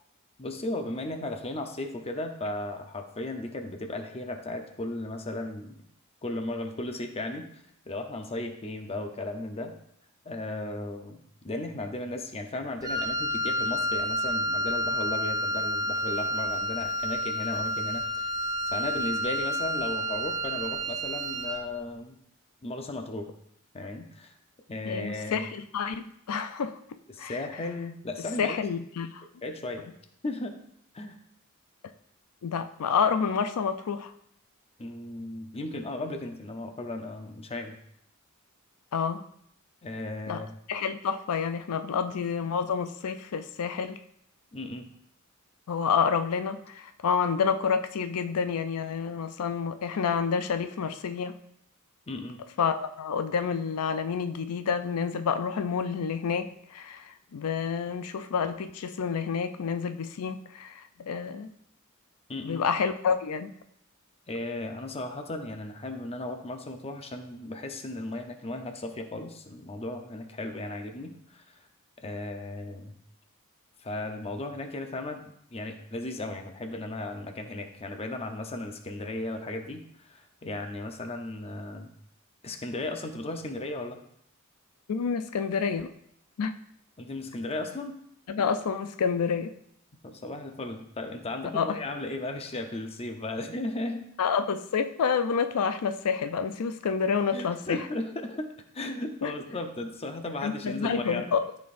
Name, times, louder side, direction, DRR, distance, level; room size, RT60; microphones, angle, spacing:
voice 1, 0.4-5.8 6.2-9.7 10.2-18.0 18.7-22.2 22.6-23.3 23.7-24.3 24.7-25.5 27.1-28.6 29.4-29.9 30.2-30.5 30.9-31.2 34.8-37.8 39.8-40.5 44.5-44.9 52.1-52.4 62.3-62.6 64.3-71.6 72.0-73.0 73.8-81.9 82.4-84.0 87.0-88.0 90.0-94.1 97.3-101.3, left 2 dB, 30° left, 5 dB, 0.7 m, -36 dB
Wind instrument woodwind instrument, 12.8-21.7, equal, 15° right, 0.4 m, -30 dB
voice 2, 24.9-27.4 28.4-29.2 32.4-34.1 38.9-39.3 40.3-40.4 40.7-44.0 45.7-51.3 52.6-61.5 62.4-63.5 84.9-85.9 86.4-86.5 88.3-89.5 91.5-91.8 94.2-97.8 99.2-99.3 100.4-101.5, left 6 dB, 90° left, 9 dB, 0.4 m, -29 dB
12.5 x 4.3 x 2.5 m, 0.72 s
head